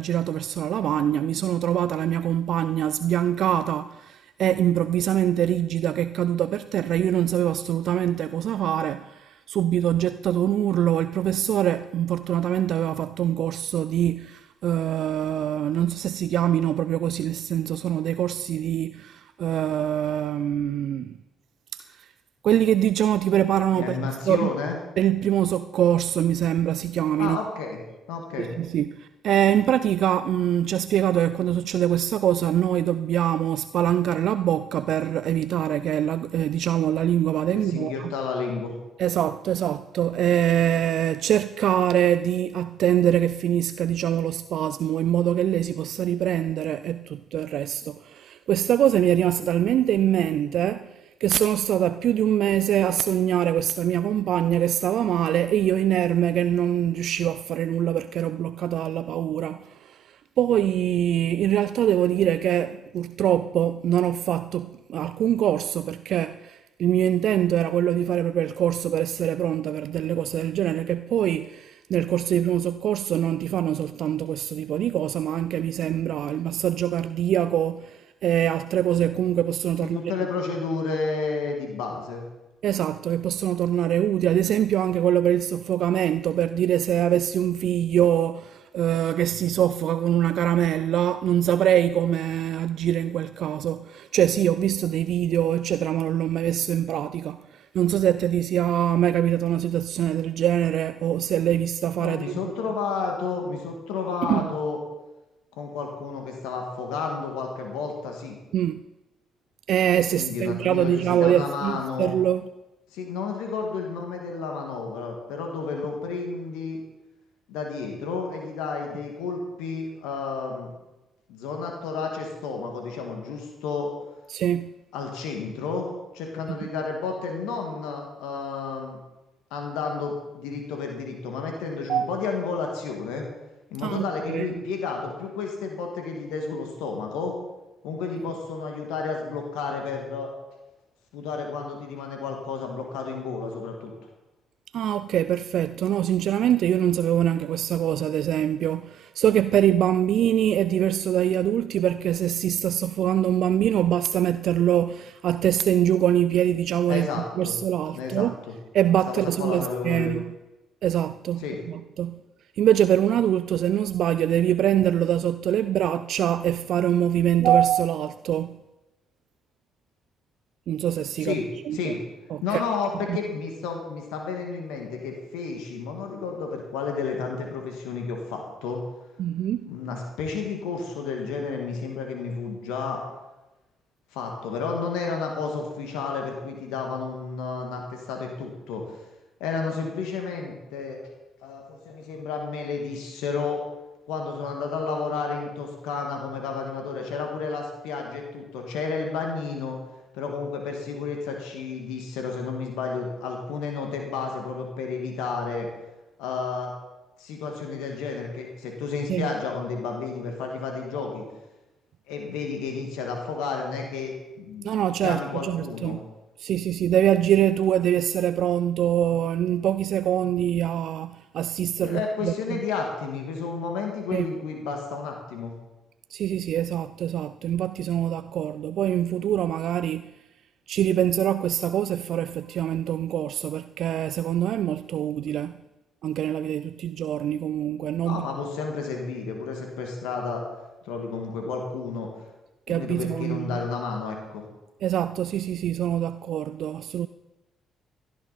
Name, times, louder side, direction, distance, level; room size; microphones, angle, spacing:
voice 1, 0.0-21.2 21.7-22.1 22.4-24.5 25.0-27.4 28.4-38.1 39.0-80.0 82.6-102.4 104.2-104.5 108.5-108.8 109.7-112.5 124.3-124.7 131.9-132.1 133.8-134.5 144.7-158.4 158.7-160.3 160.8-162.2 162.6-168.6 170.7-171.9 172.3-172.6 173.1-173.2 179.2-179.7 209.1-209.3 214.6-216.0 216.4-222.6 224.1-224.3 226.1-230.1 230.7-235.6 236.0-238.3 242.7-243.7 244.8-247.1, right 11 dB, 65° right, 0.3 m, -24 dB
voice 2, 23.7-24.8 27.2-27.8 28.1-28.5 37.5-38.7 79.8-82.2 102.0-104.8 105.6-108.4 110.1-112.1 112.9-116.8 117.5-120.7 121.3-123.9 124.9-125.9 126.1-129.0 129.5-133.2 133.7-137.4 137.8-140.3 141.1-143.9 156.9-157.6 157.9-158.5 159.1-160.2 161.4-161.6 171.2-171.4 171.7-172.0 172.4-178.8 179.6-183.0 184.1-189.0 189.4-191.1 191.4-193.6 194.1-199.8 200.1-205.7 206.2-206.7 207.2-211.2 212.1-214.7 215.0-216.0 221.8-225.5 238.0-240.4 240.8-242.1 242.7-244.4, left 5 dB, 75° left, 1.9 m, -31 dB
16.5 x 11.5 x 4.2 m
hypercardioid pair, 50°, 0 cm